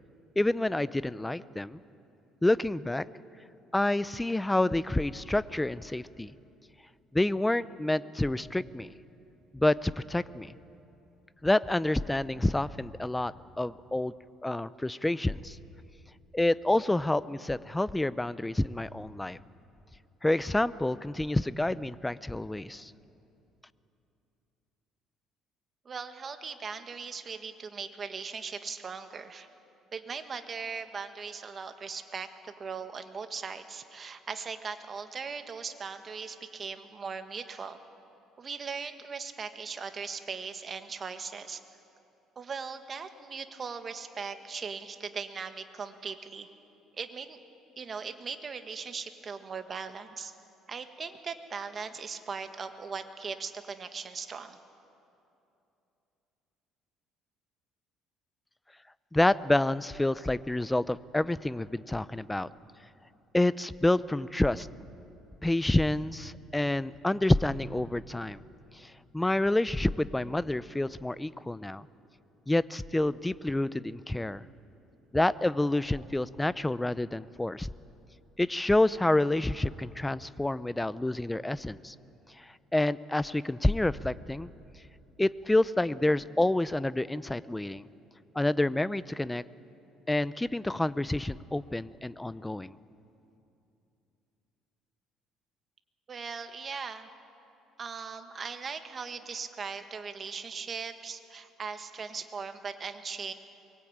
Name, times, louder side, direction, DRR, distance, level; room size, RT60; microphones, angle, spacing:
voice 1, 0.4-1.8 2.4-3.0 3.7-6.3 7.1-8.9 9.5-10.5 11.4-14.1 14.4-15.6 16.3-19.4 20.2-22.9 59.1-62.5 63.3-64.7 65.4-68.4 68.7-71.9 72.5-74.5 75.1-77.7 78.4-81.9 82.4-84.5 85.2-87.8 88.3-89.4 90.1-92.8, left 1 dB, 10° left, 17 dB, 0.5 m, -28 dB
voice 2, 25.8-29.5 29.9-37.8 38.4-41.6 42.3-46.5 46.9-47.4 47.8-50.3 50.7-54.6 96.1-97.1 97.8-103.3, right 5 dB, 35° right, 8 dB, 1.6 m, -39 dB
23.5 x 21.5 x 8.8 m, 2.8 s
cardioid pair, 110°, 0 cm